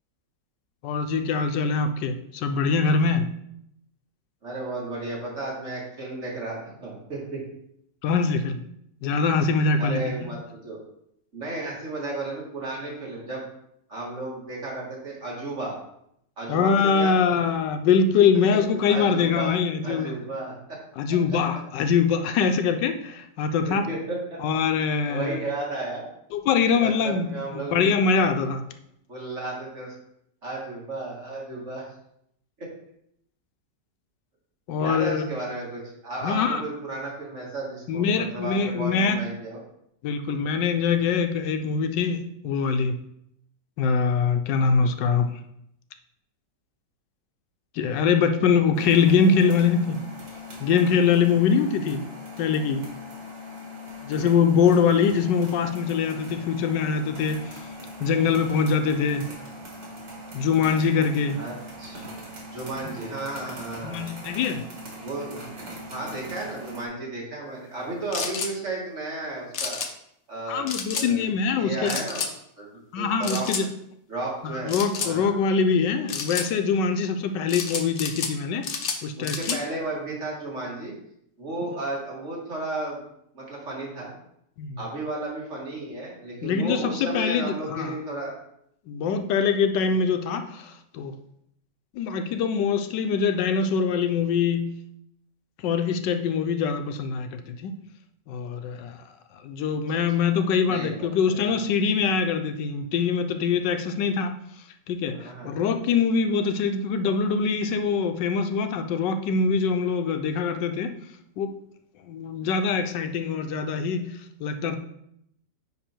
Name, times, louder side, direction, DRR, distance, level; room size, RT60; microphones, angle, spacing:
voice 1, 0.8-3.3 8.0-8.6 9.0-10.4 16.5-20.1 21.0-23.8 24.4-25.4 26.3-28.6 34.7-35.3 36.2-36.6 37.9-39.2 40.0-43.0 43.8-45.3 47.7-50.0 50.6-52.0 52.4-52.8 54.0-57.7 58.0-59.3 60.3-61.4 63.8-64.6 70.5-72.0 72.9-73.7 74.4-78.7 79.0-79.6 84.6-84.8 86.4-88.0 88.9-91.2 91.9-94.7 95.6-97.7 98.3-99.0 99.4-104.3 104.9-110.9 111.4-111.5 112.0-114.1 114.4-114.8, left 5 dB, 85° left, 8 dB, 1.3 m, -23 dB
voice 2, 4.4-7.4 9.7-10.8 11.3-13.4 13.9-15.8 16.4-17.4 18.5-18.6 18.9-19.5 19.8-20.8 21.3-21.4 23.6-24.4 25.1-26.0 26.7-28.0 29.1-30.0 30.4-31.9 32.6-32.7 34.8-39.6 54.3-54.4 61.4-62.1 62.5-64.1 65.0-65.5 65.8-69.8 70.3-70.7 70.9-71.2 71.6-72.3 72.6-73.5 74.1-75.3 79.2-80.9 81.4-83.0 83.3-84.1 84.8-88.3 89.0-89.2 99.7-100.0 100.7-101.5 105.1-105.7 112.4-112.5, right 2 dB, 40° right, -4 dB, 2.2 m, -34 dB
sound 1, 48.7-66.9, left 2 dB, 60° right, 2.2 m, -40 dB
sound 2, 68.1-68.5 69.5-69.9 70.7-71.1 71.9-72.3 73.2-73.6 74.7-75.1 76.1-76.5 77.5-78.3 78.6-79.6, left 5 dB, 55° left, 0.9 m, -30 dB
9.5 x 3.4 x 4.5 m, 0.75 s
omnidirectional pair, 1.9 m